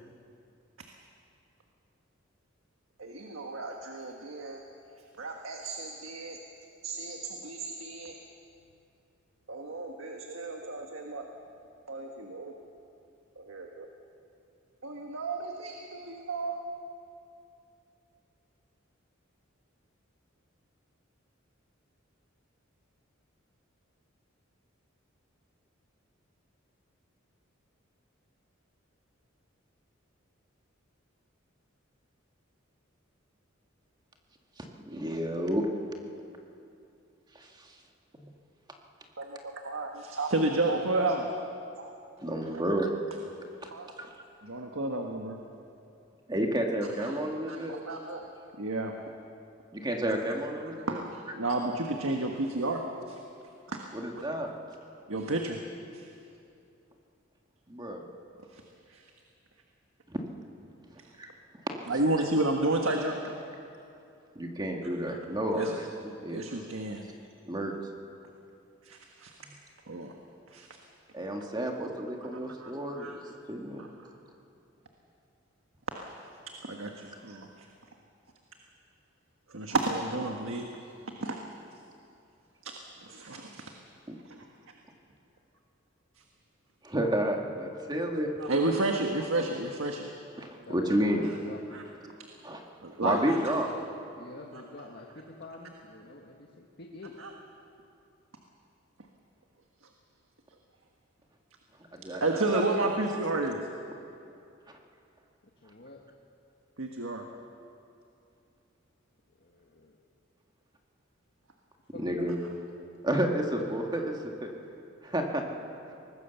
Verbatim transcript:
Hey, you know rap dream dead, rap action dead, said too busy dead. Hold on, bitch. Tell him, trying to tell my all these people. Oh, here it goes. Do you know this thing? Do you know? Can we jump the club out? No, bro. Join the club out, bro. Hey, you can't tell the camera on this shit? Yeah. You can't tell the camera on this shit? No, but you can change your P T R. What is that? Your picture. Bro. Now you want to see what I'm doing, Tiger? You can't do that. No. Yes, yes you can. Merch. Hold on. Hey, I'm sad for the link on your story. I got you. Finish what I'm doing, bleed. Hey, refresh it, refresh it, refresh it. What you mean? My beat drop. Yeah, like fifty-five, fifty-eight. Hey, tell them what my P T R is. What? P T R. Nigga. It's a boy. It's a...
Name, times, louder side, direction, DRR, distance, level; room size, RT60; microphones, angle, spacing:
voice 1, 3.0-4.7 5.2-6.4 6.8-8.2 9.5-11.2 11.9-12.5 13.4-13.9 14.8-16.6 39.2-41.9 43.7-43.9 44.4-45.4 47.0-47.1 47.5-48.2 48.6-48.9 50.9-52.8 53.1-53.2 53.7-53.8 54.2-54.3 55.1-55.6 55.9-56.1 58.5-58.6 58.9-59.0 61.9-63.2 65.5-65.7 66.3-67.0 68.8-69.3 69.9-70.1 70.5-70.7 72.6-73.1 73.8-73.9 76.6-77.7 79.5-80.6 81.2-81.4 82.6-82.7 83.0-83.7 84.3-84.4 88.5-90.1 91.7-91.8 92.8-93.5 97.2-97.3 102.1-103.6 106.8-107.2, right 2 dB, 85° right, 2 dB, 1.5 m, -32 dB
voice 2, 34.6-35.7 37.3-37.8 38.1-38.3 42.2-42.9 44.0-44.1 46.3-47.8 49.7-51.0 53.9-54.5 57.7-58.0 60.1-60.2 61.2-61.3 61.7-62.0 64.4-65.7 66.0-66.7 67.5-67.8 69.4-69.5 71.1-73.8 84.1-84.2 86.8-88.3 90.4-91.2 92.4-92.6 93.0-93.7 101.9-102.6 112.0-112.3 113.0-114.5 115.0-115.4, right 1 dB, 20° right, 2 dB, 1.9 m, -31 dB
voice 3, 90.7-91.6 94.1-97.1 105.6-106.0 109.4-110.0 111.9-112.3, left 2 dB, 55° left, -1 dB, 1.7 m, -46 dB
24.0 x 19.0 x 7.1 m, 2.6 s
head